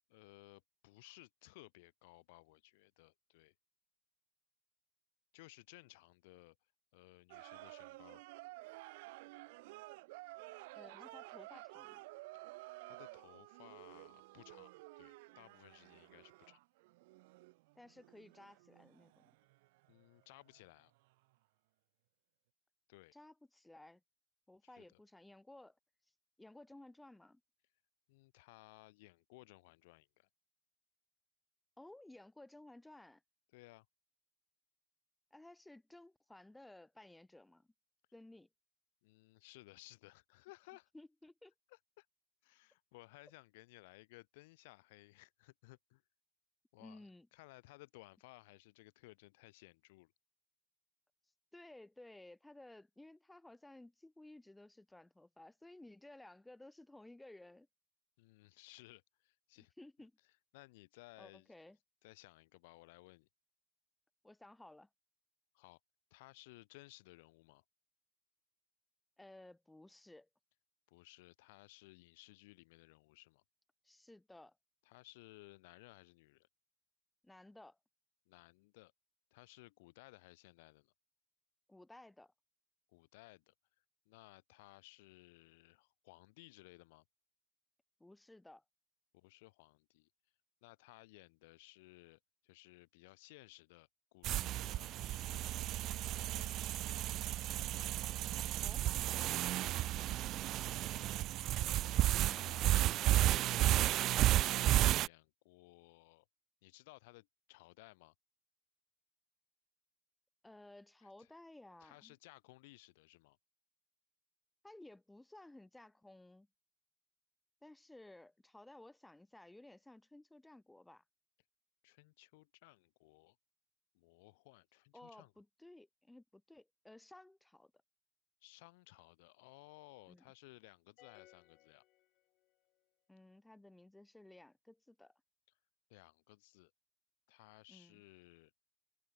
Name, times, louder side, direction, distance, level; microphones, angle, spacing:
voice 1, 0.1-3.5 5.3-6.6 6.9-8.2 12.8-16.6 19.9-20.9 22.9-23.1 24.8-25.0 28.1-30.3 33.5-33.9 39.0-40.9 41.7-42.1 42.4-46.0 46.7-50.1 58.2-59.7 60.5-61.5 62.0-63.3 65.5-65.8 66.1-67.6 70.9-73.4 74.8-76.5 78.3-78.9 79.3-80.9 82.9-83.5 84.1-87.0 89.1-90.1 90.6-95.7 96.0-96.7 99.8-101.2 101.9-103.8 104.4-106.2 106.6-108.1 111.0-111.3 111.8-113.4 121.8-123.4 123.9-125.3 128.4-131.8 135.9-136.7 137.3-138.5, left 23 dB, 85° left, 6.1 m, -60 dB
sound 1, 7.3-20.7 21.0-21.1, right 22 dB, 85° right, 4.6 m, -53 dB
voice 2, 10.7-12.0 17.7-19.2 23.1-24.0 24.5-25.8 26.4-27.4 31.8-33.2 35.3-37.7 38.1-38.5 40.9-41.5 46.8-47.3 51.5-57.7 59.8-60.1 61.2-61.8 64.2-64.9 69.2-70.3 73.8-74.6 77.2-77.8 81.7-82.3 88.0-88.6 98.5-99.2 102.2-102.5 110.4-112.1 114.6-116.5 117.6-121.0 124.9-127.7 130.1-130.2 133.1-135.2 137.7-138.0, left 1 dB, 5° left, 3.1 m, -57 dB
sound 2, 94.2-105.1, right 14 dB, 55° right, 0.5 m, -33 dB
sound 3, 131.0-132.7, left 19 dB, 60° left, 7.4 m, -64 dB
supercardioid pair, 110°, 0 cm